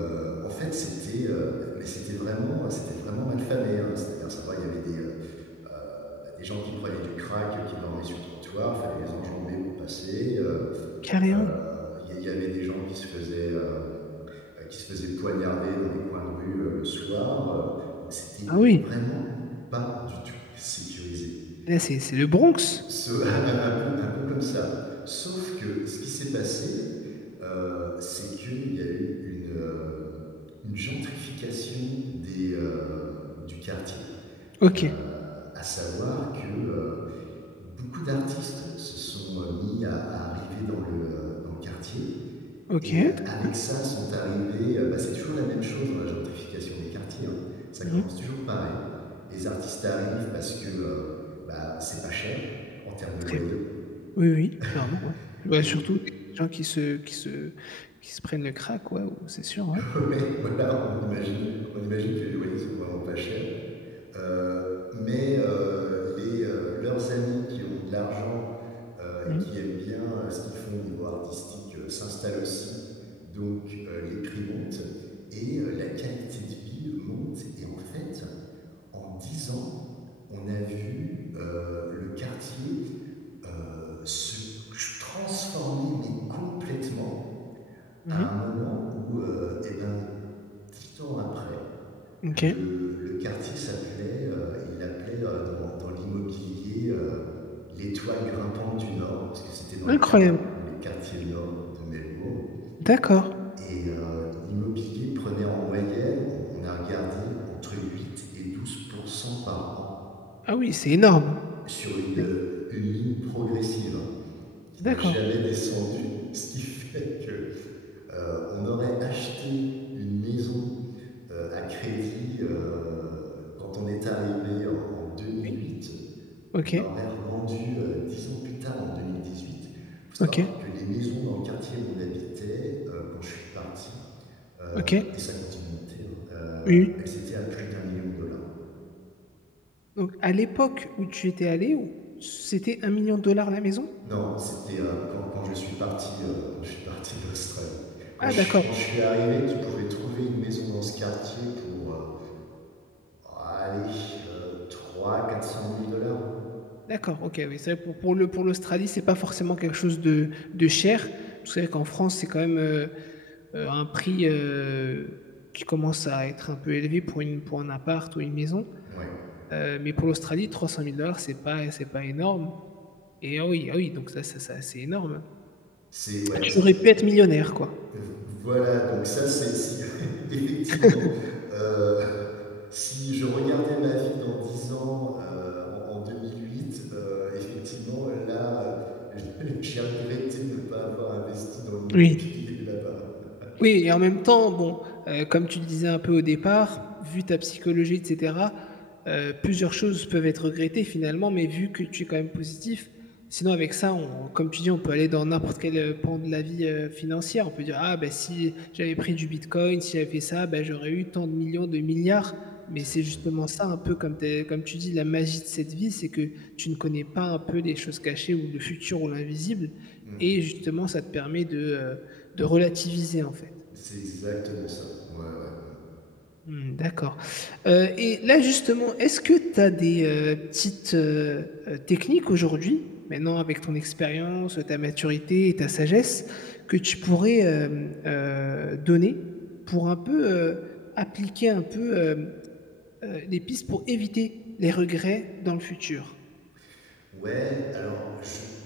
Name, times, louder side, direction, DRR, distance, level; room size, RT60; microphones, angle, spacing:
voice 1, 0.0-10.7 11.2-17.7 18.0-18.5 18.9-19.2 19.7-21.3 22.9-30.2 30.6-34.0 34.7-37.2 37.6-42.1 42.8-47.4 47.7-48.8 49.3-51.1 51.4-52.4 52.8-53.6 54.6-54.9 55.1-55.2 55.6-55.7 59.7-63.5 63.9-68.5 69.0-72.8 73.2-74.9 75.3-78.3 78.9-79.7 80.3-82.9 83.4-84.4 84.7-87.1 87.7-90.2 90.7-91.6 92.3-97.2 97.7-100.2 100.6-102.4 103.6-109.9 111.7-112.4 112.7-114.3 114.7-117.7 118.1-120.7 121.0-126.0 126.6-134.0 134.5-136.7 137.1-138.5 144.0-152.3 153.2-156.3 168.9-169.1 175.9-176.6 177.9-181.0 181.5-182.3 182.7-188.8 189.1-191.9 192.3-193.0 193.4-193.5 212.8-213.3 220.0-220.2 223.7-225.8 246.6-248.5, right 1 dB, 85° right, 0 dB, 6.4 m, -31 dB
voice 2, 11.0-11.5 18.5-18.8 21.7-22.8 34.6-34.9 42.7-43.1 47.8-48.0 53.3-53.4 54.2-55.1 55.4-56.0 56.4-59.8 69.3-69.4 88.0-88.3 92.2-92.6 99.9-100.4 102.8-103.3 110.5-111.4 112.2-112.3 114.8-115.1 125.5-125.6 126.5-126.8 130.2-130.5 134.7-135.0 136.6-136.9 140.0-141.9 142.2-143.9 148.2-148.6 156.9-163.1 163.5-165.1 165.5-168.7 169.5-172.5 173.2-175.2 176.4-177.7 180.7-181.1 191.9-192.2 193.6-198.7 199.1-202.8 203.3-212.3 212.7-216.3 216.6-219.7 220.2-222.0 222.3-223.3 226.5-232.8 233.1-239.2 239.7-240.6 241.0-242.3 243.0-244.3 244.6-246.1, left 3 dB, 50° left, 15 dB, 0.6 m, -24 dB
21.5 x 21.0 x 9.3 m, 2.4 s
head